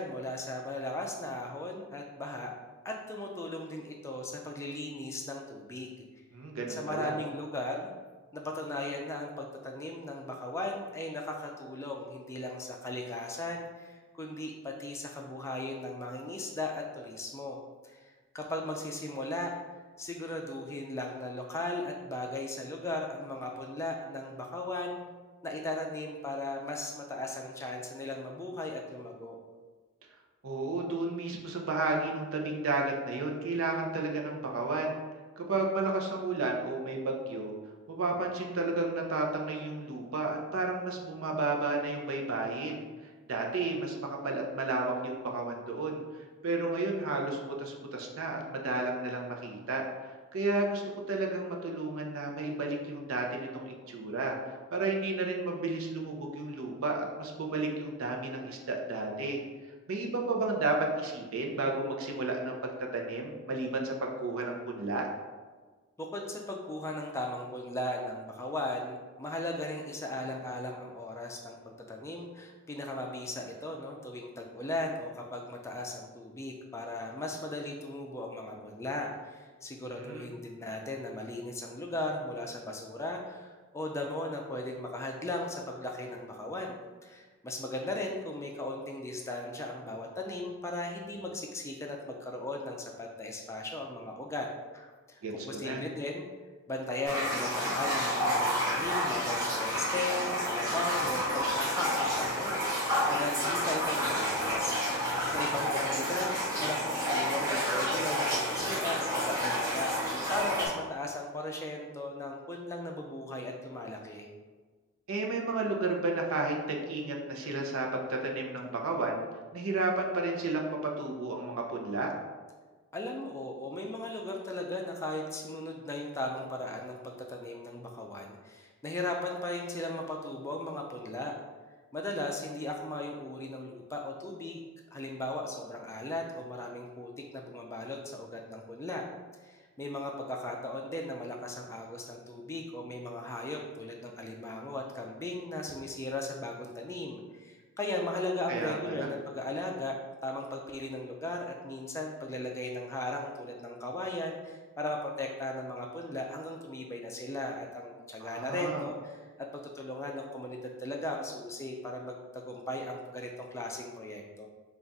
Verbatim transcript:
mula sa malalakas na ahon at baha at tumutulong din ito sa paglilinis ng tubig. Hmm, Sa maraming lugar, napatunayan na ang pagtatanim ng bakawan ay nakakatulong hindi lang sa kalikasan, kundi pati sa kabuhayan ng mangingisda at turismo. Kapag magsisimula, siguraduhin lang na lokal at bagay sa lugar ang mga punla ng bakawan na itatanim para mas mataas ang tsansa nilang mabuhay at lumago. Oo, doon mismo sa bahagi ng tabing dagat na yon, kailangan talaga ng bakawan. Kapag malakas ang ulan o may bagyo, mapapansin talagang natatangay yung lupa at parang mas bumababa na yung baybayin. Dati, mas makapal at malawak yung bakawan doon. Pero ngayon halos butas-butas na at madalang na lang makita. Kaya gusto ko talagang matulungan na maibalik yung dati nitong itsura para hindi na rin mabilis lumubog yung lupa at mas bumalik yung dami ng isda dati. May iba pa bang dapat isipin bago magsimula ng pagtatanim maliban sa pagkuha ng punla? Bukod sa pagkuha ng tamang punla ng bakawan, mahalaga ring isaalang-alang ang oras ng pagtatanim. Pinakamabisa ito no, tuwing tag-ulan o kapag mataas ang tubig para mas madali tumubo ang mga punla. Hmm, Siguraduhin din natin na malinis ang lugar mula sa basura o damo na pwedeng makahadlang sa paglaki ng bakawan. Mas maganda rin kung may kaunting distansya ang bawat tanim para hindi magsiksikan at magkaroon ng sapat na espasyo ang mga ugat. Kung gets ko na. posible din, bantayan ang lumaan ng mga tanim mula sa peste, halaman, o pagkakasama para sisay ng malinis. Sa ibang komunidad, malaking tulong ng pwede ang pagkakita sa pagkakita para mas mataas ang porsyento ng punlang nabubuhay at lumalaki. Eh, may mga lugar ba na kahit nag-ingat na sila sa pagtatanim ng bakawan, nahirapan pa rin silang mapatubo ang mga punla? Alam mo, oo, may mga lugar talaga na kahit sinunod na yung tamang paraan ng pagtatanim ng bakawan, nahirapan pa rin silang mapatubo ang mga punla. Madalas, hindi akma yung uri ng lupa o tubig, halimbawa sobrang alat o maraming putik na bumabalot sa ugat ng punla. May mga pagkakataon din na malakas ang agos ng tubig o may mga hayop tulad ng alimango at kambing na sumisira sa bagong tanim. Kaya mahalaga ang Kaya regular pala. na pag-aalaga, tamang pagpili ng lugar at minsan paglalagay ng harang tulad ng kawayan para maprotektahan ng mga punla hanggang tumibay na sila at ang tiyaga na rin, Ah, no? At pagtutulungan ng komunidad talaga ang susi para magtagumpay ang ganitong klaseng proyekto.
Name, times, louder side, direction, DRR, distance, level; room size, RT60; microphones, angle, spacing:
voice 1, 0.0-2.5 2.8-5.9 6.7-7.9 8.3-19.5 20.0-25.0 25.4-29.4 66.0-94.5 94.7-96.3 96.7-109.9 110.3-114.3 122.9-131.3 131.9-134.6 134.9-139.0 139.4-150.0 150.2-159.2 159.7-164.5, left 2 dB, 15° left, 1 dB, 0.3 m, -37 dB
voice 2, 6.3-7.1 30.4-35.0 35.4-37.5 37.9-42.8 43.3-46.0 46.4-50.8 51.1-59.4 59.9-65.1 79.9-80.3 95.2-95.8 115.1-119.2 119.5-122.1 148.5-149.1 158.2-158.8, right 3 dB, 90° right, 1 dB, 0.6 m, -32 dB
sound 1, 97.0-110.7, equal, 15° right, 1.1 m, -30 dB
3.5 x 2.4 x 3.9 m, 1.4 s
head